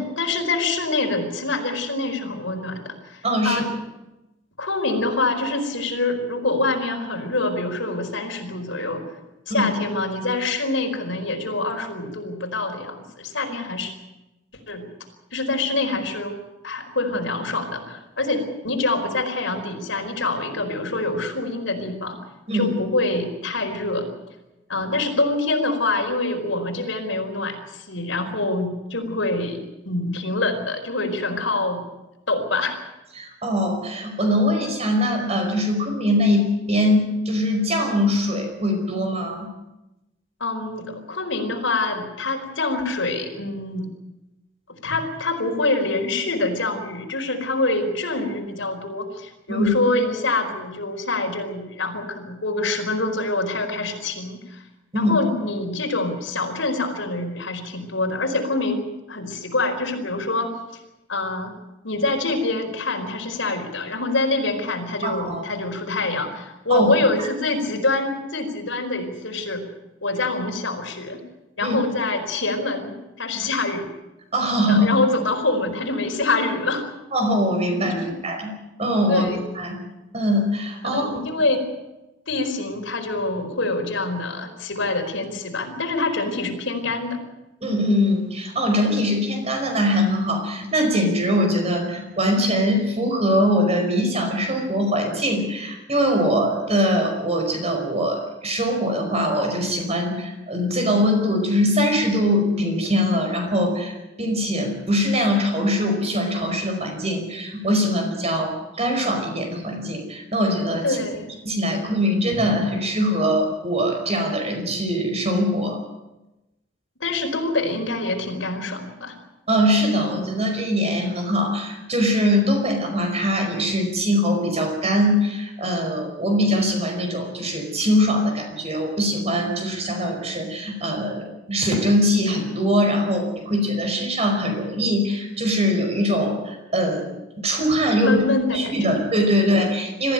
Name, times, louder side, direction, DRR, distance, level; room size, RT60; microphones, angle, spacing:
voice 1, 0.0-3.7 4.6-9.0 9.5-13.9 14.7-14.8 15.3-16.4 16.6-22.2 22.5-24.1 24.7-29.6 29.8-31.9 32.3-32.8 40.4-43.9 44.8-54.6 54.9-60.5 61.1-61.6 61.8-69.6 70.0-71.2 71.6-73.9 74.7-76.9 77.7-78.1 79.1-79.4 80.8-81.7 82.3-87.2 110.8-111.3 117.0-119.2 138.0-138.9 139.4-139.5, left 2 dB, 90° left, 3 dB, 4.6 m, -25 dB
voice 2, 3.2-3.6 9.5-9.7 22.5-22.7 33.2-39.5 49.5-49.7 54.9-55.1 65.0-65.5 66.7-66.9 71.6-71.8 74.3-74.9 77.1-78.5 78.8-79.8 80.1-81.1 87.6-110.9 111.4-115.8 119.5-137.1 137.4-138.2 138.5-140.1, equal, 35° right, 4 dB, 5.0 m, -22 dB
22.5 x 15.0 x 9.1 m, 1.0 s
head